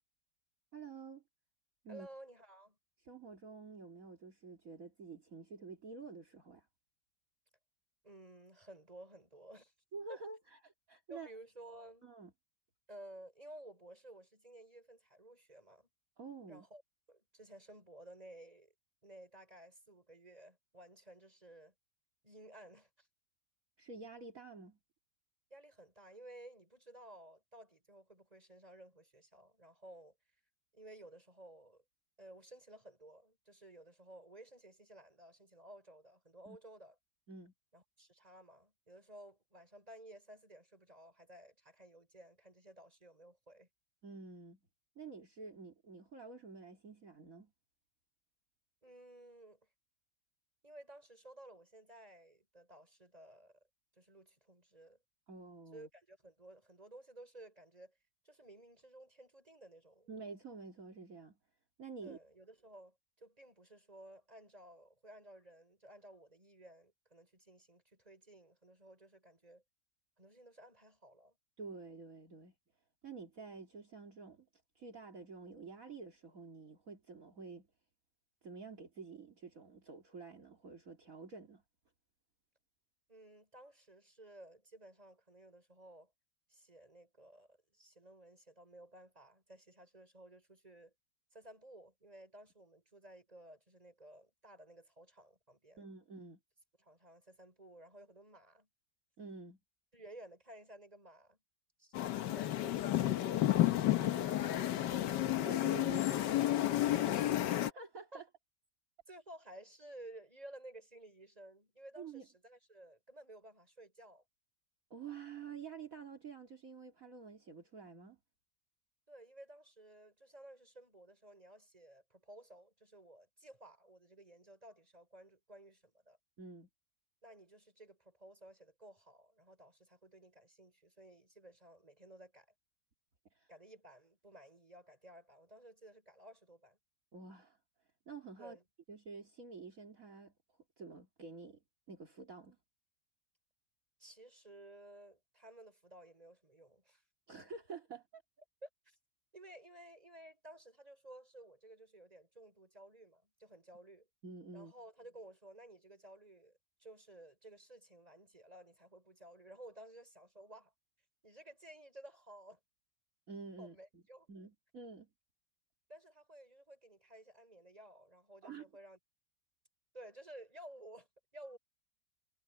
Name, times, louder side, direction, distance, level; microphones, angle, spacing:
voice 1, 0.7-1.2 1.8-2.1 3.1-6.7 9.9-11.3 12.0-12.3 16.2-16.7 23.8-24.8 36.5-36.6 37.3-37.5 44.0-44.6 45.0-47.5 55.3-55.9 60.1-61.4 61.8-62.2 71.6-72.5 73.0-74.5 74.8-77.7 78.4-81.6 95.8-96.4 99.2-99.6 103.9-105.0 105.4-106.2 107.6-108.3 112.0-112.3 114.9-118.2 126.4-126.7 133.3-133.5 137.1-137.6 138.1-138.6 138.9-140.3 140.8-141.6 141.9-142.6 147.3-148.2 154.2-154.7 163.3-164.0 164.3-165.1 168.4-168.7, right 4 dB, 50° right, 2.9 m, -49 dB
voice 2, 1.9-2.8 8.0-9.7 10.1-10.2 11.1-12.1 12.9-15.9 16.5-16.8 17.1-18.7 19.0-21.7 22.2-23.1 25.5-30.2 30.7-31.8 32.2-37.0 37.7-43.7 48.8-49.6 50.6-53.6 53.9-55.0 55.7-58.0 58.2-60.1 62.0-69.6 70.2-71.4 83.1-86.1 86.5-90.9 91.3-95.9 96.8-98.7 99.9-101.4 101.8-103.3 106.9-107.5 108.1-108.2 109.1-114.2 119.1-126.2 127.2-132.5 133.5-136.8 138.4-138.6 144.0-147.0 148.6-149.0 149.3-154.1 154.5-160.7 161.2-162.6 163.6-164.3 165.9-169.0 169.9-171.1 171.3-171.6, right 1 dB, 20° right, 5.7 m, -56 dB
sound 1, 101.9-107.7, left 13 dB, 90° left, 1.5 m, -31 dB
omnidirectional pair, 1.8 m